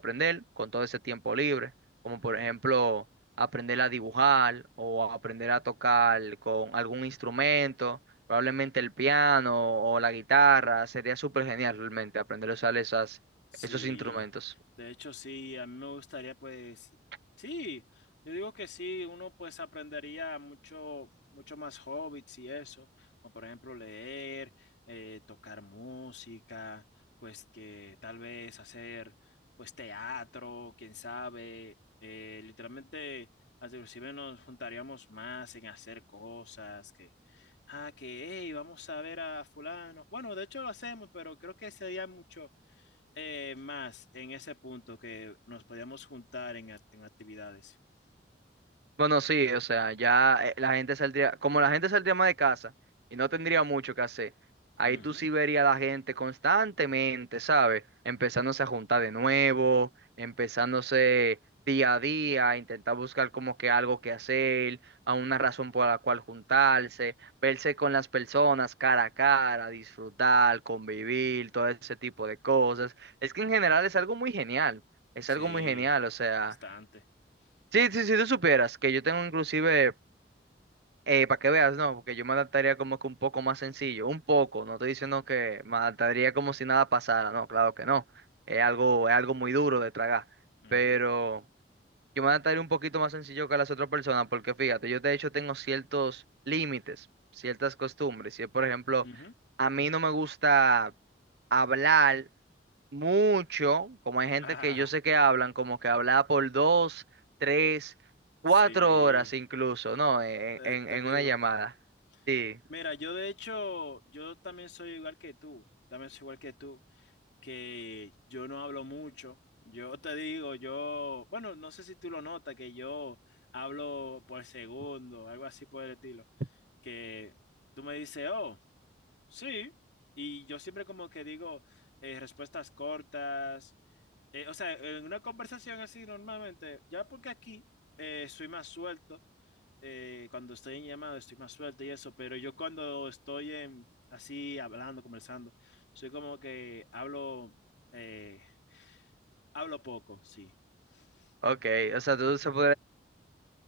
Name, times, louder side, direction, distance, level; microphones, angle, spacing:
voice 1, 0.0-1.7 2.0-3.0 3.4-8.0 8.3-13.2 13.6-14.5 49.0-52.7 53.1-54.3 54.8-59.9 60.2-61.4 61.7-64.8 65.1-67.1 67.4-74.8 75.2-76.5 77.7-79.9 81.1-88.0 88.5-90.2 90.7-91.4 92.2-97.0 97.4-99.1 99.6-100.9 101.5-102.2 102.9-107.0 107.4-107.9 108.4-111.7 112.3-112.6 151.4-152.7, right 4 dB, 65° right, 1.0 m, -27 dB
voice 2, 13.5-16.9 17.4-26.8 27.2-29.1 29.6-31.7 32.0-33.3 33.6-42.5 42.8-42.9 43.2-47.8 54.8-55.3 75.3-75.9 76.4-77.0 90.6-91.0 99.0-99.3 104.4-104.9 108.6-109.3 110.6-111.4 112.7-115.6 115.9-116.8 117.4-119.4 119.6-123.2 123.5-126.2 126.8-127.3 127.8-128.6 129.3-129.7 130.2-133.7 134.3-137.6 138.0-139.2 139.8-147.5 147.9-149.0 149.5-150.5 150.9-151.1, left 3 dB, 85° left, 3.0 m, -42 dB
head